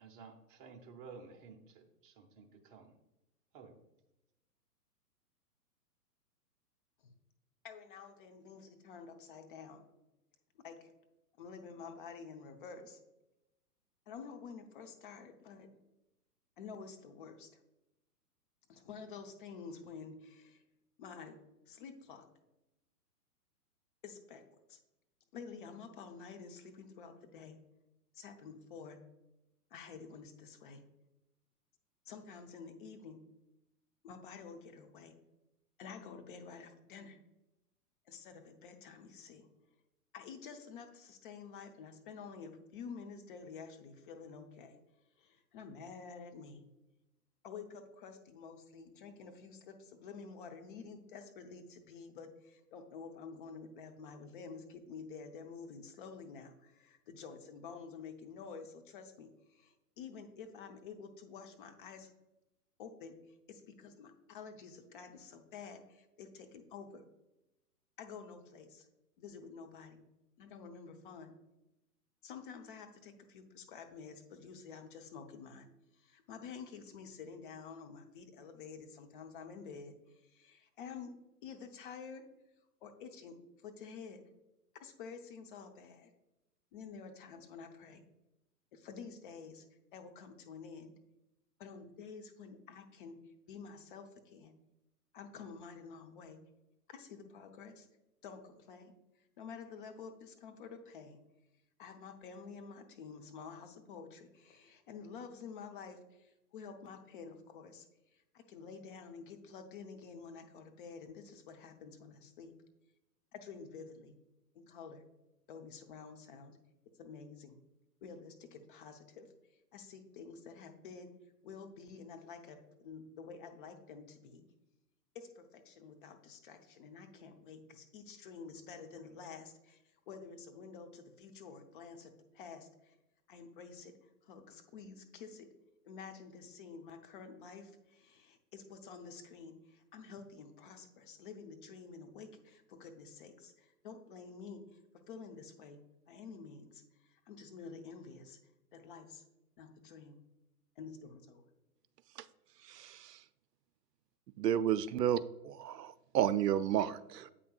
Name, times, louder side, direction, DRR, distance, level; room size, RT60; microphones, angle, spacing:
voice 1, 0.0-3.0 3.5-3.8, right 5 dB, 35° right, 3 dB, 0.9 m, -53 dB
voice 2, 7.6-9.8 10.6-10.9 11.4-13.0 14.1-15.7 16.6-17.5 18.7-20.6 21.0-21.4 21.7-22.2 24.0-24.8 25.3-27.6 28.1-29.0 29.7-30.8 32.1-33.2 34.0-35.1 35.8-37.2 38.1-39.5 40.1-44.8 45.2-46.6 47.4-62.1 62.8-67.0 68.0-68.8 69.2-70.0 70.4-71.3 72.2-75.7 75.9-81.1 81.4-82.2 82.8-83.4 83.6-84.2 84.8-86.1 86.7-88.0 88.7-89.6 89.9-90.9 91.6-93.2 93.5-94.5 95.1-96.4 96.9-97.9 98.2-98.9 99.4-101.2 101.8-107.9 108.1-112.5 113.3-114.2 114.5-115.0 115.5-116.6 117.0-117.6 118.0-119.3 119.7-121.1 121.4-124.4 125.1-133.0 133.3-135.5 135.8-144.8 145.1-145.8 146.1-148.4 148.7-149.2 149.6-150.2 150.8-151.5, left 5 dB, 35° left, 6 dB, 0.7 m, -50 dB
voice 3, 152.7-153.2 154.4-157.3, right 10 dB, 80° right, 15 dB, 0.6 m, -32 dB
8.1 x 5.7 x 2.3 m, 0.93 s
hypercardioid pair, 130°, 48 cm